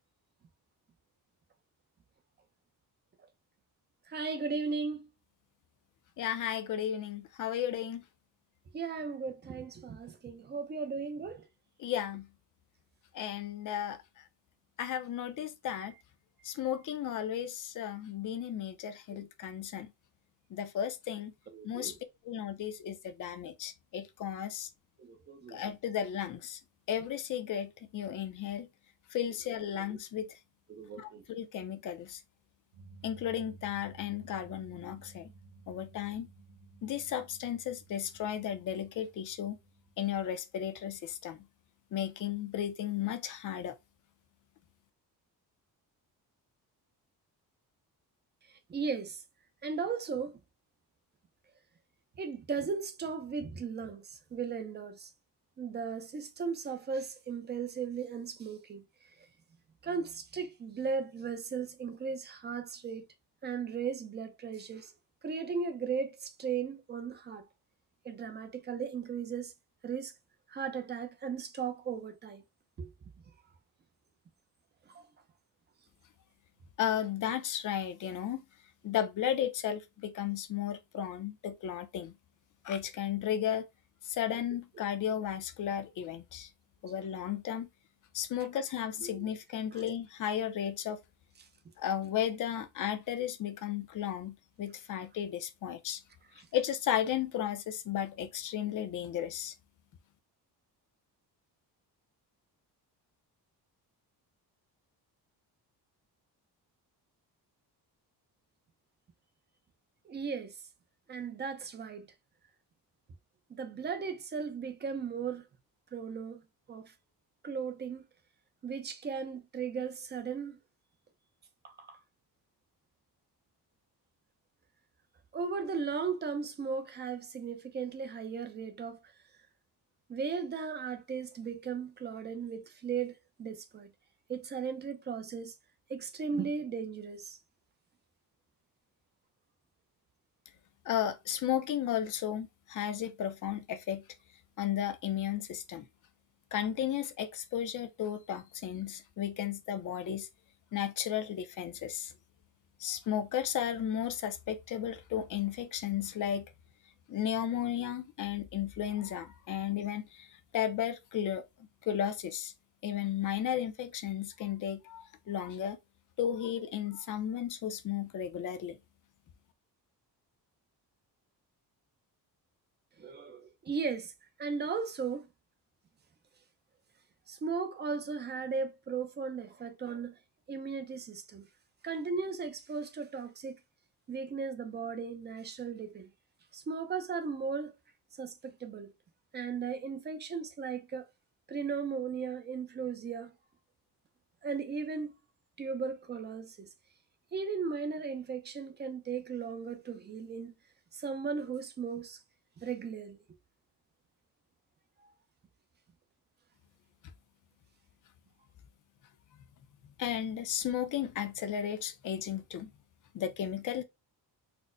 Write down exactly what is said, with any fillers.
Hi, good evening. Yeah, hi, good evening. How are you doing? Yeah, I'm good. Thanks for asking. Hope you're doing good. Yeah, and uh, I have noticed that smoking always uh, been a major health concern. The first thing most people notice is the damage it causes uh, to the lungs. Every cigarette you inhale fills your lungs with harmful chemicals, including tar and carbon monoxide. Over time, these substances destroy the delicate tissue in your respiratory system, making breathing much harder. Yes, and also it doesn't stop with lungs, will endorse. The system suffers impulsively and smoking. Constrict blood vessels, increase heart rate, and raise blood pressures, creating a great strain on the heart. It dramatically increases risk, heart attack, and stroke over time. Uh, that's right, you know. The blood itself becomes more prone to clotting, which can trigger sudden cardiovascular events. Over long term, smokers have significantly higher rates of uh, where the arteries become clogged with fatty deposits. It's a silent process but extremely dangerous. Yes, and that's right. The blood itself become more prone of clotting, which can trigger sudden. Over the long term, smoke have significantly higher rate of where the artist become clouded with flared despite its silentary process extremely dangerous. Uh, smoking also has a profound effect on the immune system. Continuous exposure to toxins weakens the body's natural defenses. Smokers are more susceptible to infections like pneumonia and influenza, and even tuberculosis. Even minor infections can take longer to heal in someone who smoke regularly. Yes, and also smoke also had a profound effect on immunity system. Continuous exposure to toxic weakness the body natural defense. Smokers are more susceptible and uh, infections like uh, pneumonia, influenza, and even tuberculosis. Even minor infection can take longer to heal in someone who smokes regularly. And smoking accelerates aging too. The chemical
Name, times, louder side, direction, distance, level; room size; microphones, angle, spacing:
voice 1, 4.1-5.1 8.7-11.4 15.7-15.9 19.1-19.2 21.5-22.0 25.0-25.6 29.8-30.0 30.7-31.2 48.7-49.2 49.6-50.4 52.2-55.1 55.6-58.8 59.8-63.1 63.4-64.9 65.2-67.4 68.0-69.5 69.8-70.1 70.5-72.4 72.8-72.9 74.9-75.1 84.3-84.4 89.0-89.2 89.7-89.8 110.1-110.5 111.1-112.1 113.5-115.4 115.9-116.4 116.7-116.9 117.4-118.0 118.6-120.6 121.6-122.0 125.3-129.0 130.1-133.9 134.3-135.5 135.9-137.4 173.0-174.1 174.4-175.3 177.3-180.2 180.5-181.5 181.8-183.6 184.1-186.1 186.5-187.8 188.2-188.9 189.3-191.1 191.5-193.3 194.4-195.1 195.6-196.7 197.3-200.5 200.9-202.2 202.6-203.2, right 5 dB, 25° right, 0.5 m, -36 dB
voice 2, 6.2-8.0 11.8-12.3 13.1-14.2 14.8-15.9 16.4-19.9 20.5-21.3 21.6-22.0 22.2-24.7 25.5-26.6 26.9-28.7 29.1-30.3 31.0-32.2 33.0-35.3 35.7-36.3 36.8-39.6 40.0-41.5 41.9-43.8 76.8-78.4 78.8-82.1 82.6-83.6 84.0-86.5 86.8-87.7 88.1-91.0 91.8-96.0 96.5-99.5 140.9-144.0 144.6-145.9 146.5-150.3 150.7-152.1 152.8-156.5 157.1-160.3 160.5-161.4 161.8-162.5 162.8-165.8 166.2-168.8 210.0-212.7 213.1-213.8, left 10 dB, 50° left, 0.5 m, -34 dB
sound 1, 32.7-40.0, right 3 dB, 90° right, 1.0 m, -55 dB
4.2 x 2.0 x 2.5 m
cardioid pair, 145°, 40 cm